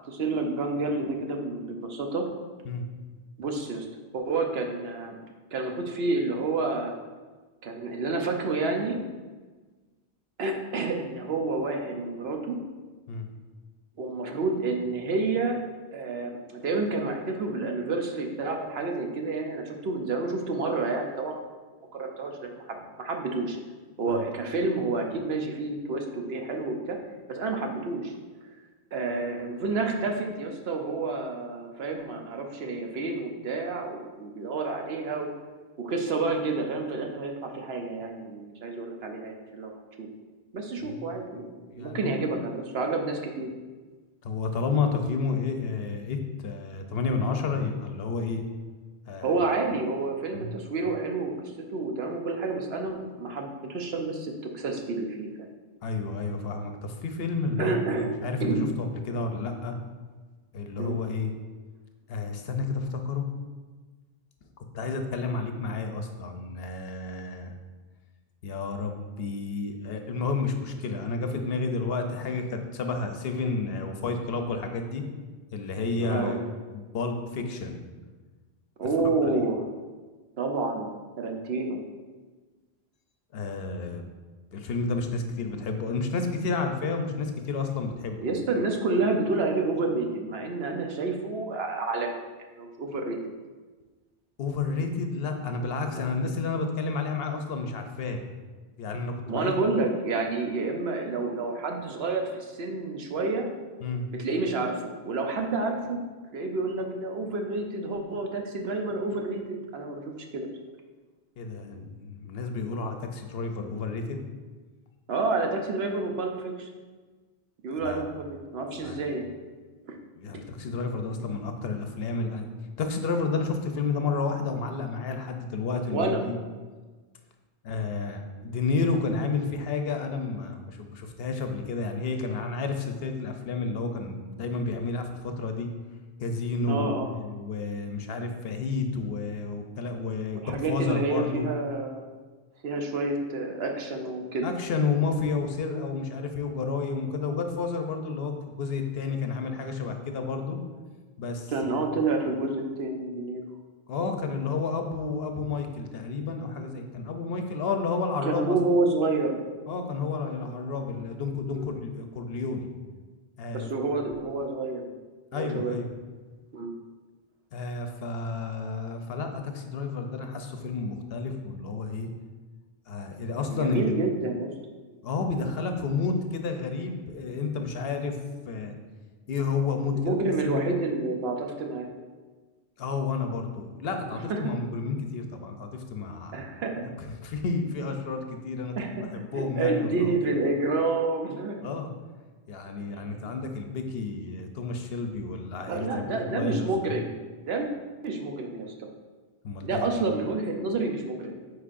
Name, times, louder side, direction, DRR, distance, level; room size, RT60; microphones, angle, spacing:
voice 1, 0.0-2.3 3.4-3.9 4.1-5.2 5.5-6.9 7.6-9.0 10.4-12.6 14.0-15.6 15.9-21.4 21.9-23.6 24.0-27.0 27.3-28.1 28.9-35.3 35.8-39.7 40.0-40.1 40.5-43.5 49.2-55.5 57.6-58.1 58.4-58.7 60.8-61.0 76.0-76.4 78.8-79.6 80.4-81.8 88.2-92.2 92.6-93.2 95.9-96.0 99.3-103.5 104.1-106.0 106.3-110.5 115.1-116.7 117.6-119.3 119.8-120.0 125.9-126.2 136.7-137.1 140.4-142.0 142.6-144.5 151.5-153.4 158.2-159.4 161.5-161.7 163.5-164.9 165.3-165.8 166.5-166.7 173.5-174.5 179.9-181.9 184.3-184.5 186.3-186.8 188.8-191.6 192.8-193.1 195.7-197.1 197.4-197.7 198.0-198.9 199.6-201.3, right 3 dB, 70° right, 3 dB, 0.9 m, -29 dB
voice 2, 40.8-41.1 41.7-42.3 44.2-48.4 49.1-49.4 50.3-50.5 55.8-59.7 60.5-61.3 62.1-63.3 64.7-67.5 68.4-75.0 75.5-76.4 76.7-77.8 83.3-84.0 84.5-88.2 94.4-98.2 98.8-99.5 103.8-104.1 111.4-114.2 117.8-118.0 118.7-119.0 120.2-122.5 122.8-126.4 127.6-135.7 136.2-141.5 144.4-150.6 151.2-151.9 153.9-158.6 159.7-162.7 163.4-163.7 165.3-165.9 167.5-172.1 172.9-173.9 175.0-178.2 178.5-178.7 179.3-180.2 180.4-180.6 182.8-186.5 187.0-188.7 189.0-190.2 191.6-191.9 192.5-197.0 199.4-199.9, left 4 dB, 70° left, 5 dB, 0.8 m, -31 dB
8.2 x 4.7 x 2.5 m, 1.3 s
omnidirectional pair, 1.1 m